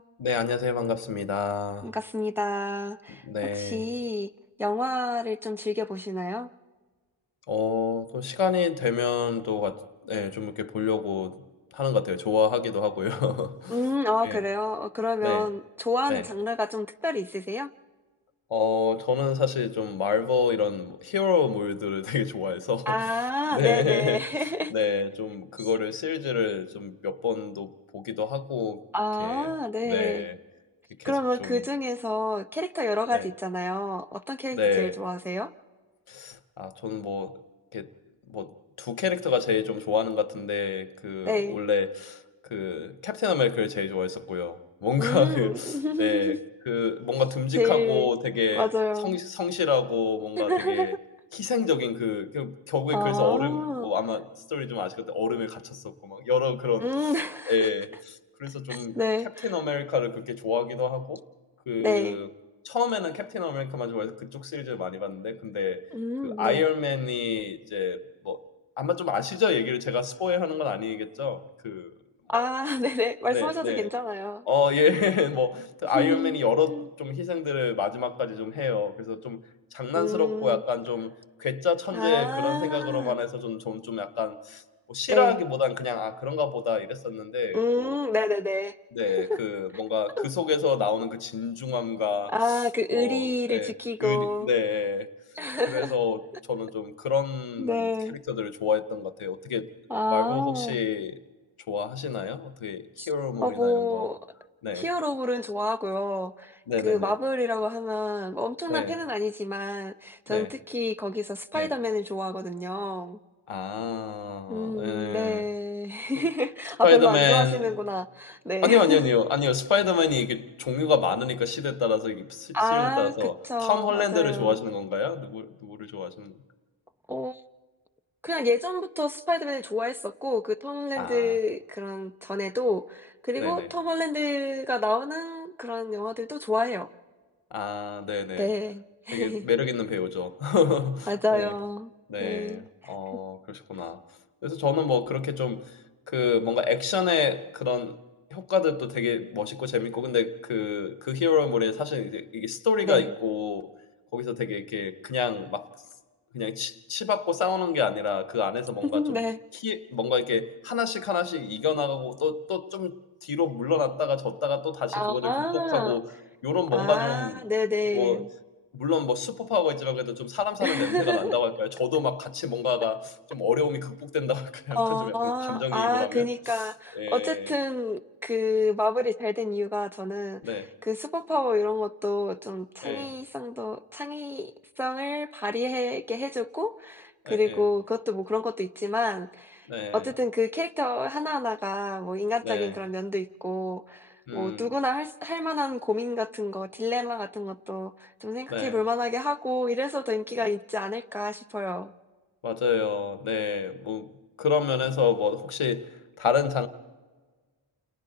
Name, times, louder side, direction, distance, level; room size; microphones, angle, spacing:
voice 1, 0.2-1.9 3.3-3.8 7.5-11.4 11.7-13.9 14.2-14.4 15.2-15.5 16.1-16.2 18.5-23.0 23.5-24.2 24.7-28.8 29.2-29.5 29.8-30.4 31.0-31.1 31.4-31.6 33.1-33.3 34.5-34.9 36.1-37.4 37.7-37.9 38.3-42.2 42.5-46.4 46.7-48.7 49.0-50.9 51.3-56.9 57.5-57.9 58.4-59.0 59.4-61.2 61.7-62.3 62.6-65.8 66.2-68.0 68.2-68.4 68.8-71.9 73.3-73.9 74.5-79.4 79.7-81.1 81.4-84.6 84.9-88.0 88.9-92.3 92.9-93.7 94.0-95.1 95.7-96.2 96.5-99.7 100.1-101.2 101.7-104.1 104.6-104.8 106.7-107.1 108.7-108.9 110.3-110.5 111.5-111.7 113.5-115.4 116.8-117.7 118.6-123.3 123.6-126.3 131.0-131.3 133.4-133.7 137.5-138.5 139.1-141.5 142.1-144.0 144.4-145.7 146.1-148.0 148.3-153.7 154.1-155.7 156.3-159.2 159.6-166.1 166.4-167.4 167.9-168.2 168.7-176.3 176.9-177.5 180.4-180.7 182.8-183.1 187.2-187.6 189.7-190.0 192.4-192.8 194.3-194.7 198.5-198.8 202.4-204.1 204.4-205.9 206.2-206.7, left 6 dB, 85° left, 0.9 m, -27 dB
voice 2, 1.8-3.2 3.5-4.3 4.6-6.5 13.7-17.7 22.9-24.7 25.6-25.7 28.9-30.3 31.0-35.5 41.2-41.6 45.0-46.4 47.6-48.1 48.6-49.2 50.4-50.9 52.9-53.9 56.8-57.7 58.7-59.5 61.8-62.2 65.9-66.6 72.3-74.5 75.9-76.9 79.9-80.6 81.9-83.2 85.1-85.4 87.5-88.7 89.2-89.4 90.2-90.3 92.3-94.5 95.3-95.9 97.6-98.2 99.9-100.8 103.0-103.1 103.4-104.2 104.7-113.2 114.5-119.0 122.5-124.6 127.1-127.4 128.2-136.9 138.4-139.5 141.1-141.9 142.2-142.9 152.9-153.1 158.8-159.4 164.9-166.0 166.7-168.3 170.6-171.3 174.8-184.5 184.8-189.7 189.9-201.9, left 2 dB, 5° right, 0.7 m, -29 dB
29.5 x 28.5 x 3.9 m
wide cardioid pair, 55°, 48 cm